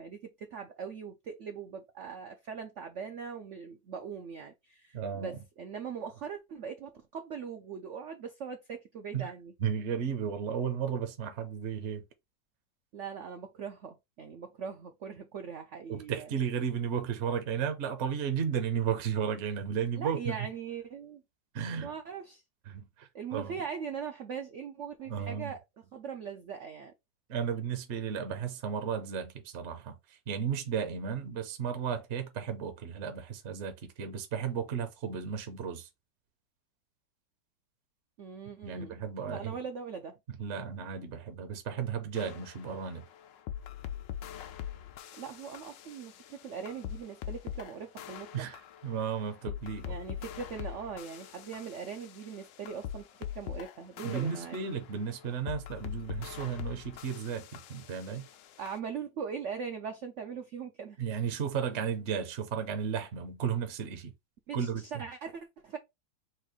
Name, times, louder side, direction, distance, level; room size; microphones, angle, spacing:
voice 1, 0.0-9.5 12.9-16.3 20.0-21.2 21.8-22.4 23.1-25.6 25.9-26.9 38.2-39.0 39.3-40.2 45.2-48.3 49.8-54.6 58.6-61.0 64.5-65.8, right 6 dB, 85° right, 0.6 m, -41 dB
voice 2, 4.9-5.4 9.1-9.3 9.6-12.0 15.9-20.4 21.5-21.9 22.7-23.6 25.1-25.5 27.3-35.9 38.6-39.6 40.3-43.0 48.3-49.9 54.0-58.2 61.0-64.1 64.5-64.8, right 7 dB, 55° right, 0.8 m, -34 dB
sound 1, 42.1-58.8, left 10 dB, 75° left, 1.2 m, -43 dB
4.5 x 2.4 x 4.8 m
omnidirectional pair, 2.0 m